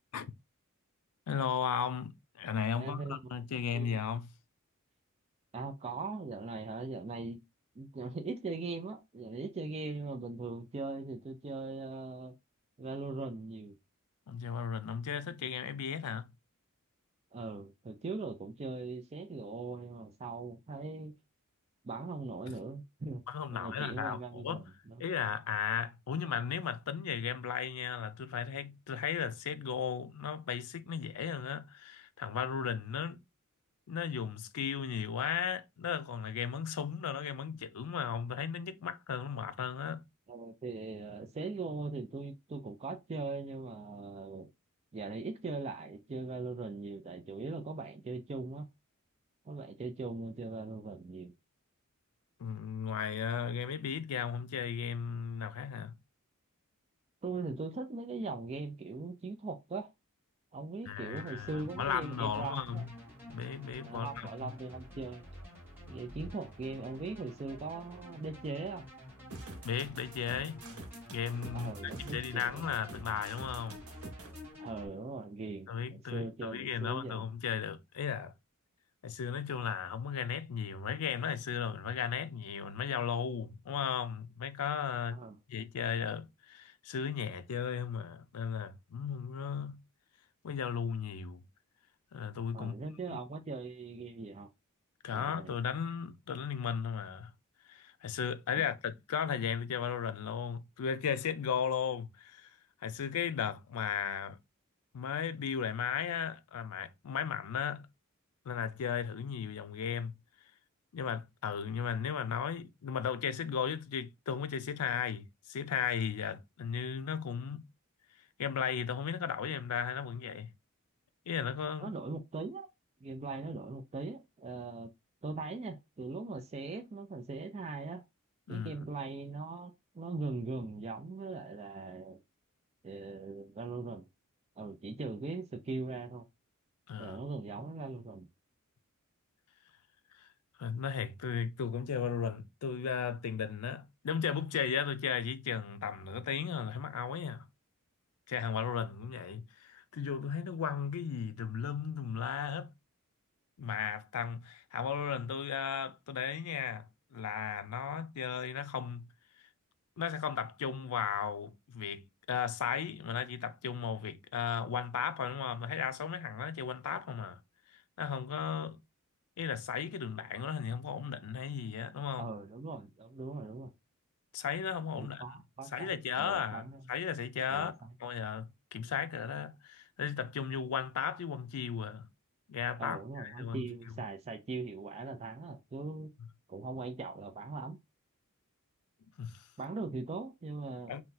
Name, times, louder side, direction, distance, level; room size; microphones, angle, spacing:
voice 1, 1.3-4.3 14.3-16.3 23.3-24.6 25.0-33.2 33.9-40.0 52.4-55.9 60.9-62.9 63.3-64.5 69.6-70.6 71.1-73.8 75.7-78.3 79.0-85.2 85.5-89.8 90.4-91.4 92.1-92.7 93.1-93.2 95.0-97.3 97.7-102.5 102.8-104.4 104.9-107.9 108.5-110.1 110.9-117.7 118.4-120.5 121.3-121.9 128.5-128.9 136.9-137.2 140.6-147.5 148.3-152.7 153.6-159.1 160.0-162.0 162.3-167.4 168.0-168.8 169.4-172.3 174.3-175.2 175.7-182.1 182.5-183.7 189.2-189.5 190.9-191.0, left 7 dB, 80° left, 0.4 m, -35 dB
voice 2, 2.8-3.2 3.7-3.9 5.5-7.4 7.8-12.3 12.8-13.8 17.3-21.1 21.8-23.2 23.5-25.0 40.3-44.5 44.9-48.7 49.5-51.3 57.2-59.9 60.5-62.8 63.8-65.3 65.9-68.8 71.5-72.7 74.6-77.2 85.1-85.4 92.5-94.5 95.1-95.6 98.5-98.7 121.8-122.7 123.0-124.9 125.2-128.0 128.5-132.2 132.8-134.1 134.6-136.3 137.0-138.3 172.2-173.7 174.9-176.8 177.5-177.9 178.8-178.9 182.8-186.1 186.5-187.8 189.6-191.0, right 3 dB, 30° right, 0.4 m, -40 dB
sound 1, 61.2-74.9, left 1 dB, 10° right, 1.2 m, -50 dB
sound 2, 69.3-74.4, right 2 dB, 85° right, 0.8 m, -47 dB
2.7 x 2.3 x 3.8 m
head